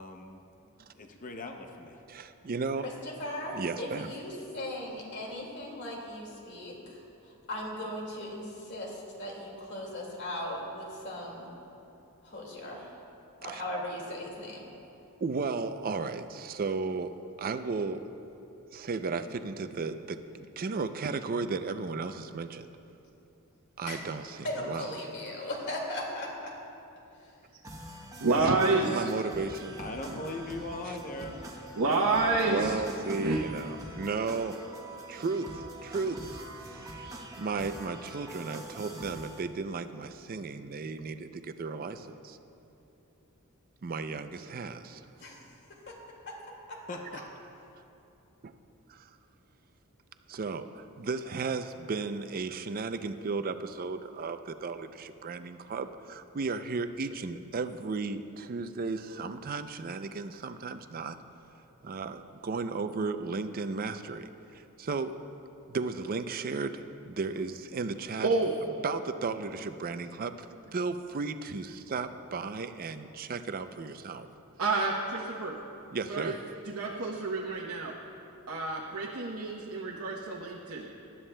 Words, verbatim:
Um, it's a great outlet for me. You know, Christopher, yes, if you sing anything like you speak, I'm going to insist that you close us out with some Hozier, or however you say his name. Well, all right. So I will say that I fit into the, the general category that everyone else has mentioned. I don't sing I don't well. believe you. Lies. My motivation. I don't believe you either. Lies. Well, see, you know. No. Truth. Truth. My my children, I told them if they didn't like my singing, they needed to get their license. My youngest has. So, this has been a shenanigan-filled episode of the Thought Leadership Branding Club. We are here each and every Tuesday, sometimes shenanigans, sometimes not, uh, going over LinkedIn Mastery. So, there was a link shared. There is in the chat oh. about the Thought Leadership Branding Club. Feel free to stop by and check it out for yourself. Uh, Christopher. Yes, sorry, sir. Do not post a room right now. Uh, breaking news in regards to LinkedIn.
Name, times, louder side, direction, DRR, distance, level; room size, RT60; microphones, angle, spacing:
voice 1, 0.0-2.0 29.8-31.4 46.9-47.2, left 2 dB, 35° left, 4 dB, 0.6 m, -40 dB
voice 2, 2.1-2.9 3.5-4.1 13.5-13.6 15.2-17.1 17.4-18.1 18.7-22.7 23.8-24.4 24.6-24.8 28.4-29.8 30.9-31.0 32.4-34.6 35.1-42.4 43.8-45.0 48.4-48.5 48.9-49.1 50.3-61.2 61.8-65.2 65.7-68.3 68.8-74.3 75.9-76.4, right 4 dB, 40° right, 10 dB, 0.4 m, -34 dB
voice 3, 2.8-11.5 12.2-13.0 13.4-14.7 23.9-24.0 24.4-26.5 27.2-27.3 45.2-45.5 45.9-46.0 46.3-46.4 46.7-46.8 47.1-47.2, left 1 dB, 55° left, -2 dB, 2.1 m, -38 dB
sound 1, 27.6-39.4, right 1 dB, 15° right, 0.9 m, -44 dB
voice 4, 28.2-29.1 30.1-30.2 31.8-32.8 33.1-33.4 68.2-68.5 74.6-75.6 76.1-76.3 76.7-78.0 78.5-80.9, right 3 dB, 85° right, -4 dB, 0.9 m, -29 dB
18.5 x 12.5 x 2.2 m, 2.8 s
head